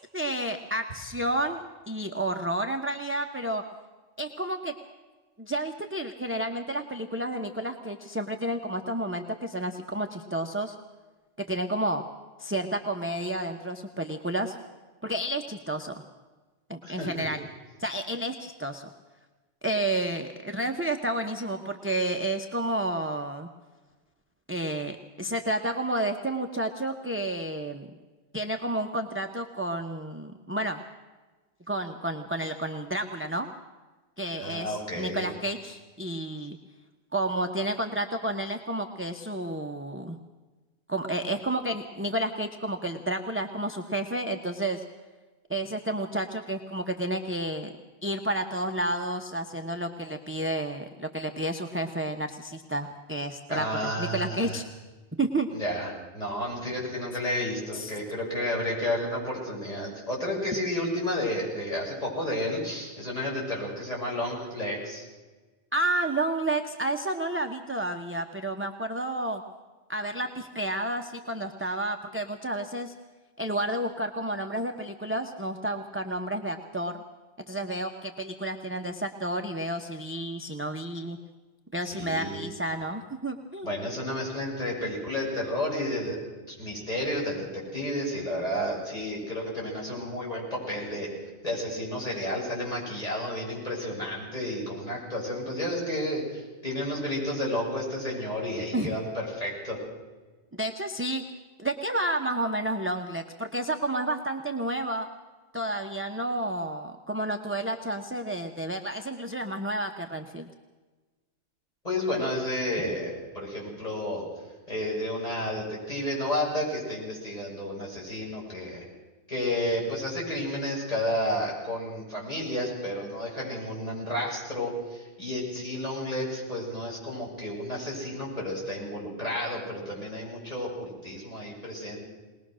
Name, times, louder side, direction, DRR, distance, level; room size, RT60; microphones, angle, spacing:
voice 1, 0.1-3.6 4.2-4.7 5.4-10.8 11.4-12.0 12.4-14.6 15.0-16.0 16.7-17.4 17.8-18.9 19.6-23.5 24.5-27.9 28.3-30.8 31.7-33.5 34.2-36.6 37.1-40.2 40.9-44.8 45.5-47.7 48.0-54.6 55.2-55.5 57.7-58.0 65.7-69.4 69.9-72.9 73.4-77.0 77.5-81.2 81.7-83.7 98.7-99.0 100.5-101.2 101.6-105.1 105.5-110.5, right 1 dB, 10° right, 4 dB, 0.9 m, -31 dB
voice 2, 16.8-17.3 34.4-35.3 53.5-54.6 55.5-65.1 81.8-82.5 83.6-86.2 86.5-91.1 91.4-99.8 111.8-114.2 114.7-118.9 119.3-132.1, left 1 dB, 35° left, -4 dB, 7.2 m, -31 dB
21.0 x 20.0 x 6.3 m, 1.3 s
omnidirectional pair, 1.1 m